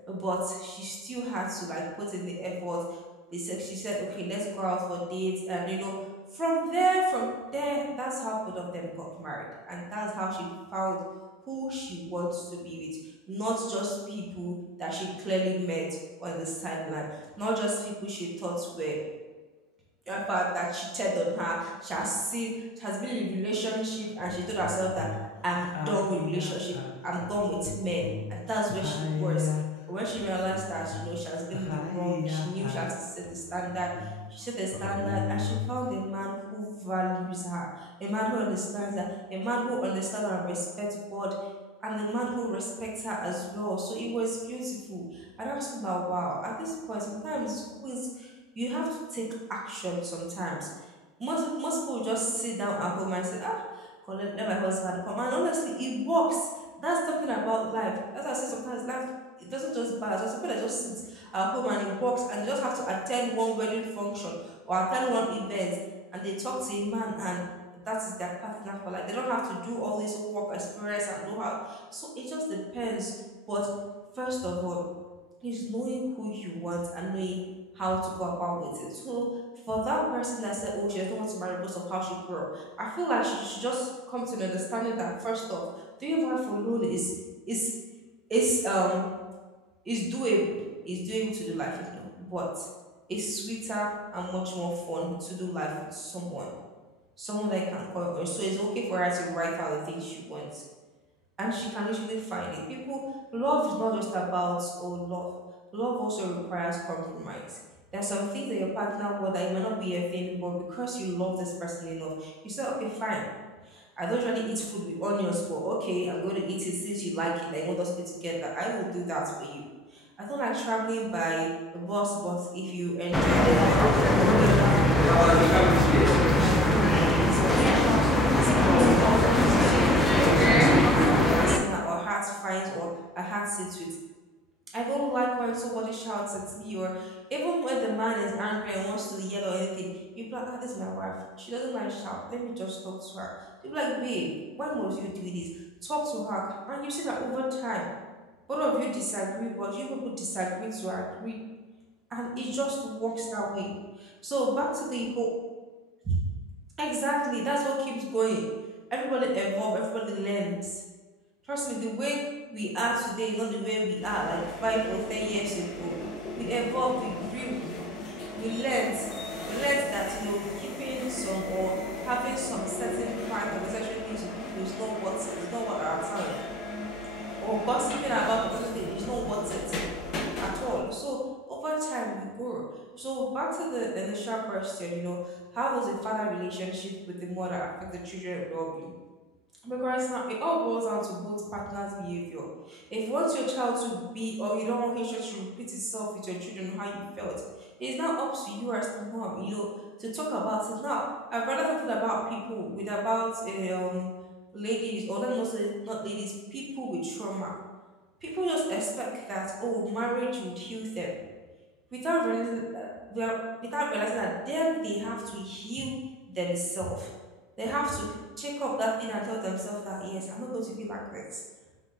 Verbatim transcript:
but she still had to like put in the effort. They said she said, okay, let's go out for dates, and you know, from there, from there, that's how both of them got married, and that's how she found who she wants to be with. Not just people that she clearly met on the sideline, not just people she thought were about that cheated on her. She has seen, she has been in a relationship, and she told herself that I'm done with relationship, I'm done with men, and that's where she was. But when she realized that, you know, she has been in the wrong, she knew she had to set the standard. She set the standard, and she found a man who values her, a man who understands her, a man who understands and respects God, and a man who respects her as well. So it was beautiful. And I was like, wow, at this point, sometimes quiz, you have to take action sometimes. Most, most people just sit down at home and say, ah, let let my husband come. And honestly, it works. That's something about life. As I say, sometimes life, it doesn't just balance. There's people that just sit at home and it works, and they just have to attend one wedding function or attend one event, and they talk to a man, and that is their partner for life. They don't have to do all this work experience and know how. So it just depends. But first of all, is knowing who you want and knowing how to go about with it. So for that person that said, oh, she doesn't want to marry because of how she grew up, I feel like she should just come to an understanding that first off, doing that for alone is is is um is doable, is doable to do life with them, but it's sweeter and much more fun to do life with someone, someone that can call her. So it's okay for her to write out the things she wants, and she can usually find it. People, love is not just about oh love. Love also requires compromise. There's some things that your partner will that it may not be a thing, but because you love this person enough, you say, okay, fine. I don't really eat food with onions, but okay, I'm going to eat it since you like it. I want us to be together. I will do that for you. I don't like traveling by the bus, but if you enjoy it, or heart finds or a heart sits with. I don't like when somebody shouts at me, or even when the man is angry and wants to yell or anything. You be like, ah, this is my wife. She doesn't like shout. Let me just talk to her. You be like, babe, why must you do this? Talk to her. And you see that over time, both of you disagree, but you people disagree to agree. And it just works that way. So back to the whole. Exactly, that's what keeps going. Everybody evolve, everybody learns. Trust me, the way we are today is not the way we are like five or ten years ago. We evolved, we grew, we learned, we learned that you know keeping some or having some certain part of essential things is not what it's not what our time. Or gossiping about something is not worth it at all. So over time we grow. So back to the initial question, you know, how does a father relationship with the mother affect the children well-being? Because now it all boils down to both partners' behavior. If you want your child to be, or you don't want his child to repeat itself with your children, how you felt, it's now up to you as the mom, you know, to talk about it. Now, I've rather talking about people with about um ladies, or let me not say not ladies, people with trauma. People just expect that oh, marriage would heal them, without realizing that without realizing that then they have to heal themselves. They have to check up that thing and tell themselves that yes, I'm not going to be like this.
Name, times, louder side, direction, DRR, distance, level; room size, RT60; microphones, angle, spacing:
voice 1, 0.1-3.0 3.3-6.0 6.3-11.1 11.5-13.0 13.3-19.1 20.1-26.8 27.0-29.5 29.9-41.5 41.8-50.7 51.2-56.5 56.8-59.1 59.4-65.8 66.1-73.1 73.5-73.8 74.1-74.9 75.4-77.4 77.7-87.1 87.5-87.7 88.3-89.1 89.8-92.7 93.1-96.5 97.2-100.6 101.4-105.4 105.7-107.6 107.9-113.3 113.7-119.7 119.9-133.9 134.7-145.5 145.8-147.9 148.5-151.4 152.1-155.4 156.0-156.2 156.8-158.5 158.9-160.8 161.5-166.0 166.4-167.6 168.3-169.1 169.5-176.4 177.4-179.7 180.4-182.7 183.0-188.9 189.6-199.7 200.0-204.1 204.5-207.6 208.2-211.2 211.9-216.0 216.3-217.1 217.6-221.4, right 1 dB, 15° right, -3 dB, 1.0 m, -31 dB
sound 1, 24.0-25.3 25.6-28.4 28.7-33.0 33.2-34.3 34.7-35.9, left 6 dB, 65° left, 0.4 m, -35 dB
sound 2, 123.1-131.6, left 1 dB, 5° left, 0.4 m, -21 dB
sound 3, 164.0-180.8, left 2 dB, 30° left, 0.7 m, -37 dB
5.3 x 3.8 x 2.5 m, 1.3 s
supercardioid pair, 165°, 0 cm